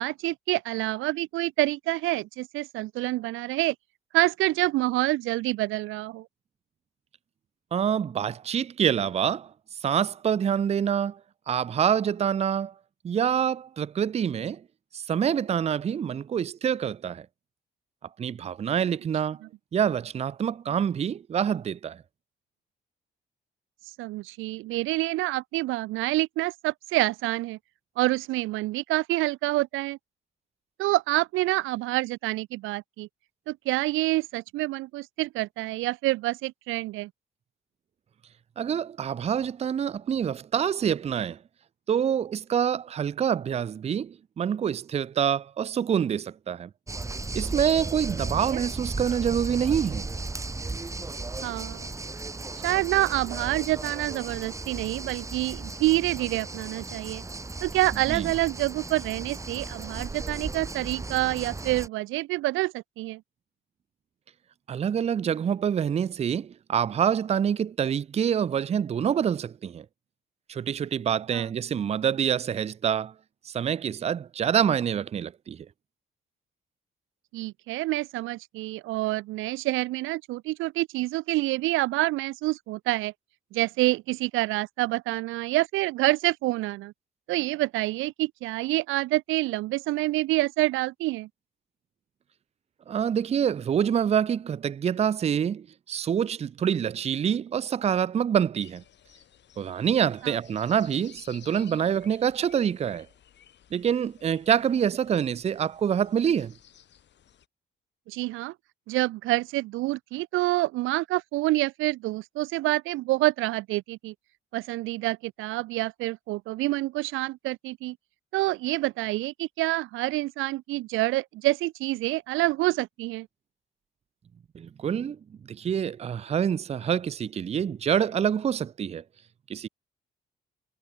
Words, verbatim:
बातचीत के अलावा भी कोई तरीका है जिससे संतुलन बना रहे, खासकर जब माहौल जल्दी बदल रहा हो? अ, बातचीत के अलावा सांस पर ध्यान देना, आभार जताना या प्रकृति में समय बिताना भी मन को स्थिर करता है। अपनी भावनाएं लिखना अच्छा, या रचनात्मक काम भी राहत देता है। समझी। मेरे लिए ना अपनी भावनाएं लिखना सबसे आसान है और उसमें मन भी काफी हल्का होता है। तो आपने ना आभार जताने की बात की, तो क्या ये सच में मन को स्थिर करता है या फिर बस एक ट्रेंड है? अगर आभार जताना अपनी रफ्तार से अपनाएं, तो इसका हल्का अभ्यास भी मन को स्थिरता और सुकून दे सकता है। इसमें कोई दबाव है? महसूस करना जरूरी नहीं है। हाँ, शायद ना आभार जताना जबरदस्ती नहीं बल्कि धीरे-धीरे अपनाना चाहिए। तो क्या जी, अलग-अलग जगहों पर रहने से आभार जताने का तरीका या फिर वजह भी बदल सकती है? अलग अलग जगहों पर रहने से आभार जताने के तरीके और वजहें दोनों बदल सकती हैं। छोटी छोटी बातें हाँ, जैसे मदद या सहजता समय के साथ ज्यादा मायने रखने लगती है। ठीक है, मैं समझ गई और नए शहर में ना छोटी-छोटी चीज़ों के लिए भी आभार महसूस होता है, जैसे किसी का रास्ता बताना या फिर घर से फ़ोन आना। तो ये बताइए कि क्या ये आदतें लंबे समय में भी असर डालती हैं? अ, देखिए, रोजमर्रा की कृतज्ञता से सोच थोड़ी लचीली और सकारात्मक बनती है। पुरानी आदतें हाँ। अपनाना भी संतुलन बनाए रखने का अच्छा तरीका है। लेकिन अ, क्या कभी ऐसा करने से आपको राहत मिली है? जी हाँ, जब घर से दूर थी तो माँ का फ़ोन या फिर दोस्तों से बातें बहुत राहत देती थी। पसंदीदा किताब या फिर फ़ोटो भी मन को शांत करती थी। तो ये बताइए कि क्या हर इंसान की जड़ जैसी चीज़ें अलग हो सकती हैं? बिल्कुल। देखिए, अ, हर इंसान हर किसी के लिए जड़ अलग हो सकती है। किसी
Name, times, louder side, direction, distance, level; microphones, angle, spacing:
voice 1, 0.0-3.7 4.1-6.3 24.0-27.6 28.0-30.0 30.8-33.1 33.5-37.1 48.5-48.6 51.4-51.9 52.6-57.2 57.6-63.2 71.3-71.5 77.3-83.1 83.5-86.9 87.3-91.3 100.2-100.4 108.1-108.5 108.9-114.1 114.5-118.0 118.3-123.3, right 19 dB, 90° right, 0.5 m, -27 dB
voice 2, 7.7-9.5 9.8-11.2 11.5-12.7 13.0-14.6 14.9-17.3 18.2-19.4 19.7-22.0 38.6-41.4 41.9-46.7 47.3-50.1 58.1-58.3 64.7-69.9 70.5-73.1 73.4-75.7 92.9-98.8 99.6-103.1 103.7-106.5 124.5-125.2 125.5-129.0 129.5-129.7, right 8 dB, 35° right, 0.4 m, -26 dB
sound 1, 46.9-61.9, right 3 dB, 15° right, 0.8 m, -35 dB
birds-in-spring, 98.6-107.5, left 10 dB, 65° left, 3.4 m, -55 dB
cardioid pair, 90°, 20 cm